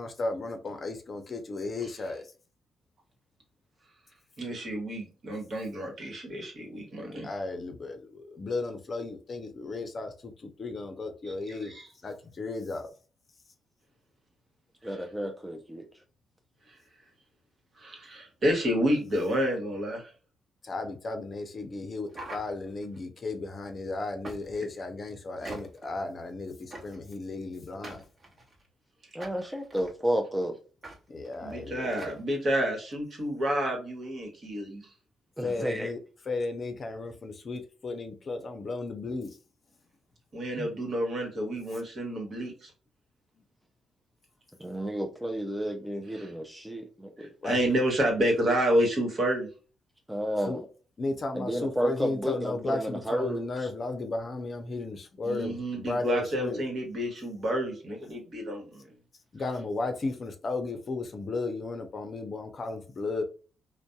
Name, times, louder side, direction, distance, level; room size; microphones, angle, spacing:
voice 1, 0.0-2.3 7.2-11.7 12.0-12.9 20.6-28.0 31.1-32.1 35.4-36.0 36.3-39.4 47.4-47.8 50.5-50.6 51.0-56.6 59.3-63.2, left 3 dB, 50° left, 0.6 m, -34 dB
voice 2, 4.4-7.3 11.3-11.9 17.8-20.1 31.4-34.8 40.3-42.7 46.1-46.3 47.2-49.5 55.2-58.8, equal, 55° right, 1.2 m, -29 dB
voice 3, 14.8-15.9 29.1-30.6 35.4-35.9 40.6-40.7 44.6-47.3 50.1-50.7 51.3-53.7, equal, 5° right, 0.5 m, -31 dB
sound 1, 22.1-23.0 24.2-24.7 25.4-25.9 26.7-27.1 27.8-28.7 29.2-29.9 30.8-31.0 31.2-31.4 31.9-32.2, right 2 dB, 35° right, 1.1 m, -44 dB
2.6 x 2.1 x 2.2 m
supercardioid pair, 55°, 0 cm